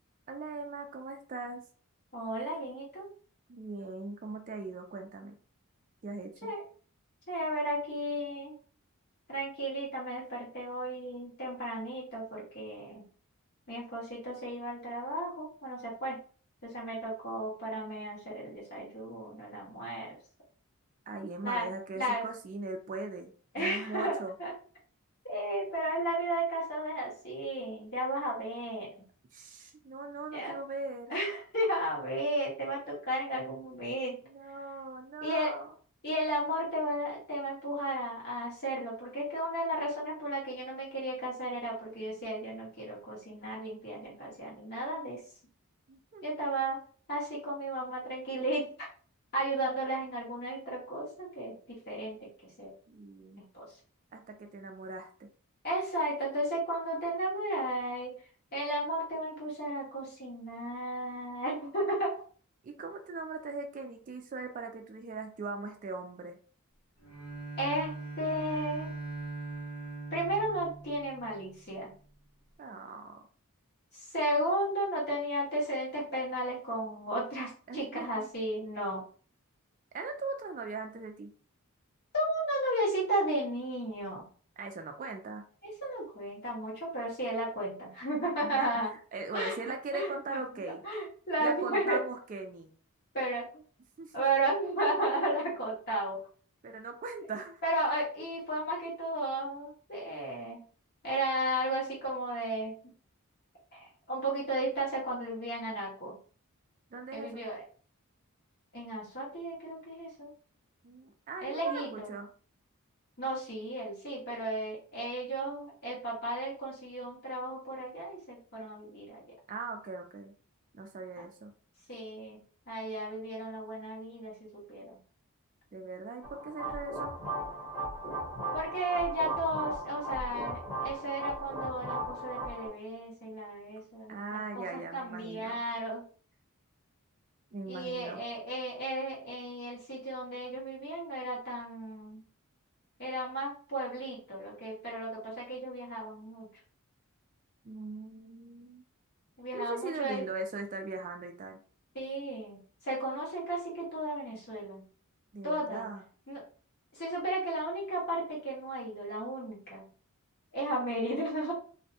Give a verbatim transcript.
Hola Emma, ¿cómo estás? Hola, bien, ¿y tú? Bien, ¿cómo te ha ido? Cuéntame, ¿qué has hecho? Chévere, chévere aquí, tranquilita, me desperté hoy tempranito porque mi esposito se iba al trabajo, bueno, se fue. Entonces me tocó para mí hacer el desayuno, el almuerzo. Ay, Emma, La, deja que él se la... cocine, él puede, él no es mucho. Sí, pero es la vida de casado es así, ya vas a ver, Shh, no, no, no quiero ya, ver. ya vas a ver, te va a tocar en algún momento. No, Y el, no. y el amor te va, te va a empujar a, a hacerlo, porque es que una de las razones por las que yo no me quería casar era porque yo decía, yo no quiero cocinar, limpiar, ni pasear, ni nada de eso. Yo estaba así con mi mamá tranquilita, ayudándolas en alguna otra cosa que es diferente que ser mi Y esposa. hasta que te enamoraste. Exacto, entonces cuando te enamoras, el amor te va a impulsar a cocinar. ¿Y cómo te enamoraste de Kenny? ¿Qué hizo él para que tú dijeras, yo amo a este hombre? Este, primero no tiene malicia. No. Segundo, no tenía antecedentes penales con otras chicas así, no. Él no tuvo otras novias antes de ti. Una noviecita de niño. Ah, eso no cuenta. Eso no cuenta mucho, pero sí él la cuenta. Eh, bueno, si él la quiere contar, ok. La La cuenta, contamos, Kenny. pero, pero la he contado. Pero no cuenta. Pero, eh, y fue más que todo, eh, era algo así como de un poquito de distancia cuando vivía en Anaco. ¿Dónde Él es eso? vivió en Anzoátegui, creo que es eso. Ah, Es no queda lejito. mucho. No, sí, él sí, pero eh, ellos, el papá de él consiguió un trabajo por allá y se fueron a vivir allá. Ah, ok, ok. No sabía Ah, eso. sí, allá vivieron la buena vida, si supieron. ¿De verdad? ¿Y por qué se fue eso? Porque ya todos, o sea, eso era cuando la cosa de PDVSA y la, eso, las Ah, ya, cosas ya, me imagino. cambiaron. Me Y eh, imagino. eh, eh, eh, en el sitio donde ellos vivían no era tan, era más pueblito, lo que, pero lo que pasa es que ellos viajaban mucho. Mm. Pero sí ha Viajaban sido mucho, lindo eh, eso de estar viajando y tal. sí, se conoce casi que toda Venezuela, De toda. verdad. No, se supone que la única parte que no ha ido, la única, es a Mérida.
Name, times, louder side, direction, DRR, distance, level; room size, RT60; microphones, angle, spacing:
voice 1, 0.3-1.6 3.5-5.4 6.0-6.5 21.1-24.3 29.3-31.2 34.2-35.7 45.9-46.2 52.9-53.4 54.1-55.3 62.6-66.4 72.6-73.2 77.7-78.3 79.9-81.3 84.6-85.4 88.4-88.7 89.1-90.8 91.4-92.7 94.0-94.1 96.6-97.6 106.9-107.4 110.8-112.3 119.5-120.3 120.7-121.5 125.7-127.1 134.1-135.6 137.5-138.2 147.6-148.8 149.5-151.6 155.3-156.0, right 3 dB, 35° right, 5 dB, 0.3 m, -40 dB
voice 2, 2.1-3.1 6.4-6.6 7.3-8.5 9.3-13.0 13.7-16.2 16.6-20.1 21.4-21.7 22.0-22.3 23.5-24.5 25.2-28.9 30.3-30.6 31.1-34.2 35.2-35.6 36.0-45.2 46.2-46.8 47.1-48.9 49.3-51.6 51.9-52.3 52.6-52.7 53.5-53.7 55.6-58.1 58.5-62.1 67.6-68.9 70.1-71.9 73.9-79.0 82.1-84.2 85.8-88.9 89.3-90.4 90.8-92.0 93.1-93.5 94.1-96.2 97.6-100.6 101.0-102.8 103.7-106.2 107.1-107.6 108.7-110.3 111.4-112.1 113.2-119.2 121.9-122.4 122.7-125.0 128.5-136.0 137.7-142.2 143.0-146.5 149.4-150.2 151.9-154.8 155.4-155.9 156.3-156.4 156.9-159.8 160.5-161.5, right 1 dB, 45° left, -5 dB, 1.2 m, -34 dB
Bowed string instrument, 67.0-71.6, right 3 dB, 75° left, 1.2 m, -41 dB
sound 1, 126.2-132.7, right 1 dB, ahead, 0.8 m, -37 dB
2.6 x 2.1 x 2.7 m, 0.42 s
head